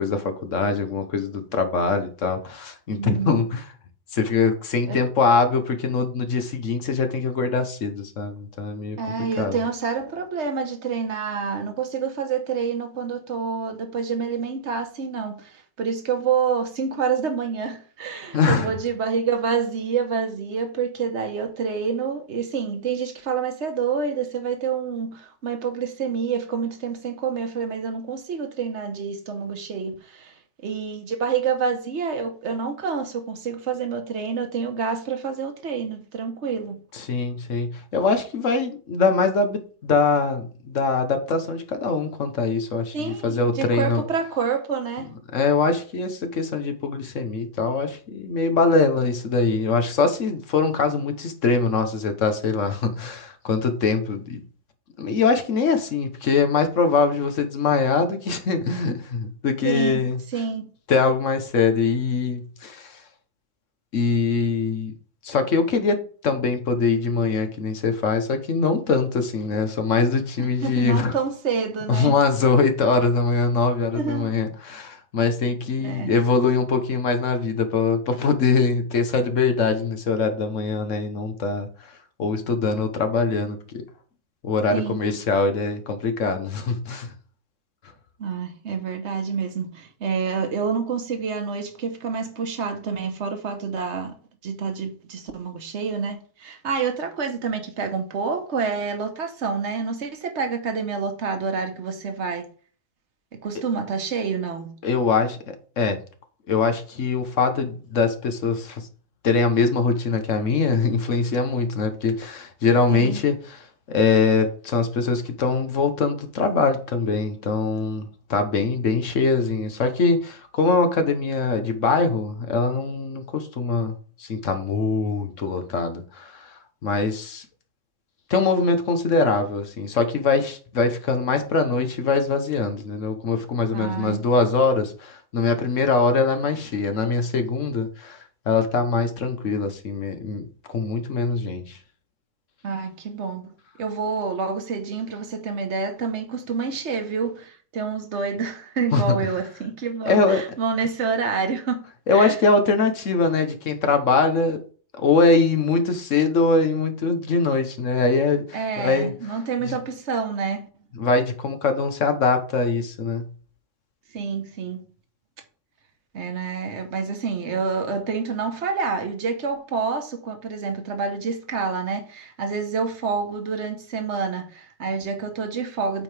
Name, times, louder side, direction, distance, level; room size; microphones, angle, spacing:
voice 1, 0.0-3.6 4.1-9.0 9.4-9.6 18.3-18.7 36.9-44.0 45.3-54.4 55.0-60.2 60.9-63.0 63.9-64.9 65.2-71.1 71.9-81.7 82.2-83.8 84.4-87.1 104.8-105.4 105.8-106.0 106.5-108.9 109.2-113.3 113.9-126.5 126.8-127.4 128.3-138.2 138.5-140.4 140.7-141.7 148.9-149.1 150.1-150.4 152.1-154.6 155.0-159.1 159.6-159.7 161.0-163.3, left 4 dB, 70° left, 1.3 m, -22 dB
voice 2, 2.9-3.4 4.9-5.0 9.0-30.3 30.6-36.8 42.9-45.1 59.6-60.7 70.4-72.1 73.9-74.3 75.8-76.1 84.7-85.1 88.2-94.2 94.4-102.5 103.3-104.8 112.9-113.2 133.7-134.3 142.6-151.8 152.1-152.4 158.5-160.7 164.1-164.9 166.1-176.0, right 5 dB, 60° right, 1.4 m, -27 dB
8.5 x 4.6 x 3.3 m
omnidirectional pair, 1.4 m